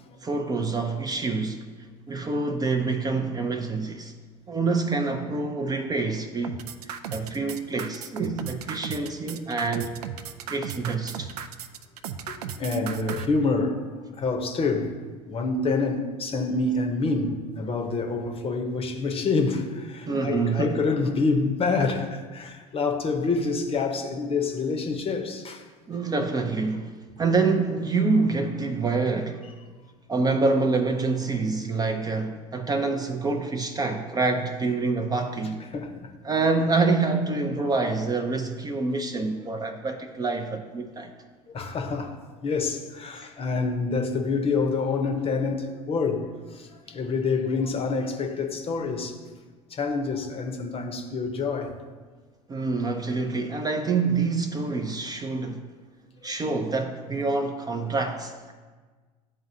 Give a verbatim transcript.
photos of issues before they become emergencies. Owners can approve repairs with a few clicks. It's efficiency and its best. And uh, humor helps too. One tenant sent me a meme about the overflowing washing machine. I, I Mhm. couldn't be mad. Laughter bridges gaps in these relationships. Definitely. And then you get the weird or memorable emergencies like uh, a tenant's goldfish tank cracked during a party, and I had to improvise a rescue mission for aquatic life at midnight. Yes, and that's the beauty of the owner tenant world. Every day brings unexpected stories, challenges, and sometimes pure joy. Mm, absolutely. And I think these stories should show that beyond contracts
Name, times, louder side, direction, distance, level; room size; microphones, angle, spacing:
voice 1, 0.2-1.6 2.1-4.1 4.5-6.7 7.1-10.0 10.5-11.3 20.0-20.8 25.9-29.5 30.1-35.6 36.2-41.1 52.5-55.7 56.2-58.5, right 3 dB, 20° right, 0.5 m, -26 dB
sound 1, 6.4-13.3, right 8 dB, 80° right, 0.4 m, -35 dB
voice 2, 12.3-13.9 14.1-14.9 15.3-25.6 35.7-36.2 41.5-42.2 42.4-49.2 49.7-51.8 56.2-56.3, left 4 dB, 30° left, 0.7 m, -27 dB
10.5 x 3.9 x 2.7 m
hypercardioid pair, 80°, 20 cm